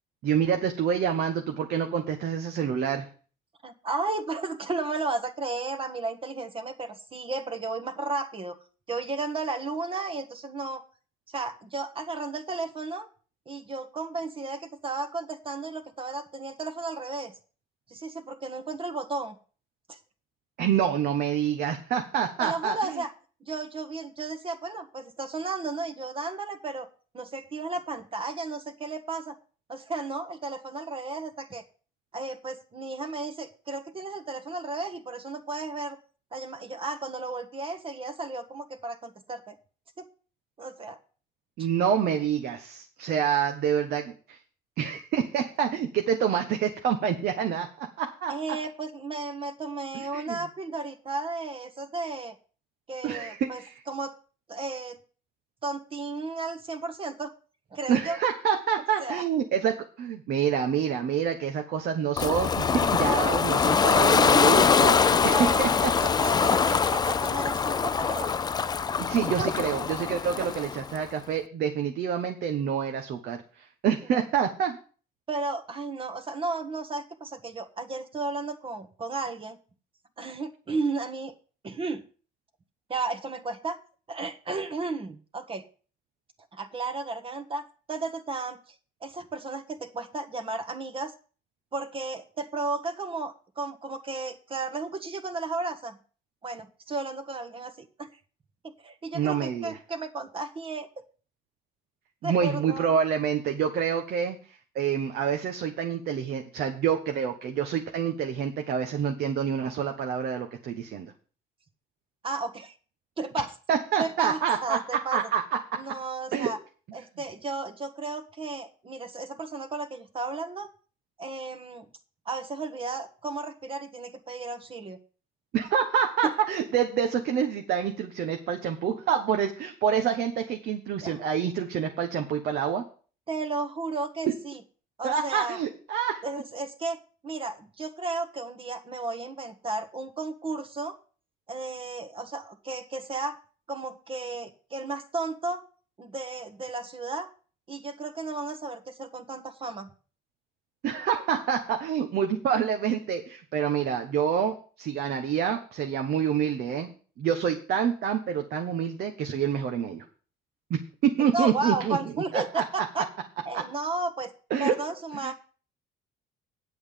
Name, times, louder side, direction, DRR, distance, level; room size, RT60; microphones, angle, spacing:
voice 1, 0.2-3.1 20.6-22.8 41.6-44.4 44.8-48.3 49.9-50.4 53.0-53.7 57.9-65.9 69.0-73.4 73.8-74.8 99.1-99.7 102.2-104.4 104.7-111.1 113.7-114.8 115.1-115.8 116.3-116.5 125.5-132.8 134.2-134.3 135.0-136.2 150.8-156.9 157.2-160.0 160.7-162.0 162.3-162.9 163.5-163.6 164.5-164.8 165.2-165.3, right 8 dB, 65° right, 5 dB, 1.1 m, -27 dB
voice 2, 3.6-8.6 8.9-10.8 11.3-13.1 13.5-17.3 17.9-19.4 19.9-20.0 22.4-23.1 23.4-26.9 27.1-29.3 29.7-31.6 32.1-36.0 36.3-39.5 40.0-40.1 40.6-41.0 48.3-52.3 52.9-53.6 53.9-54.2 54.5-55.0 55.6-57.3 57.7-58.2 59.0-59.2 65.2-65.7 66.0-68.3 69.4-69.8 74.1-74.2 75.3-79.6 80.2-81.4 81.6-82.1 82.9-83.8 84.1-85.7 86.5-88.7 89.0-91.1 91.7-96.0 96.4-98.1 98.6-101.0 102.2-102.9 112.2-112.8 113.2-113.5 114.0-115.2 115.7-116.6 116.9-120.7 121.2-121.9 122.2-125.0 126.2-126.3 131.0-131.2 133.3-134.6 135.0-135.6 136.2-141.0 141.5-143.3 143.7-145.6 146.0-147.3 147.7-149.9 161.2-163.1 163.4-164.3 164.6-165.3, right 3 dB, 30° right, 8 dB, 1.4 m, -33 dB
Ocean, 62.2-71.0, left 6 dB, 25° left, 0.4 m, -23 dB
9.5 x 7.9 x 5.1 m, 0.39 s
cardioid pair, 110°, 17 cm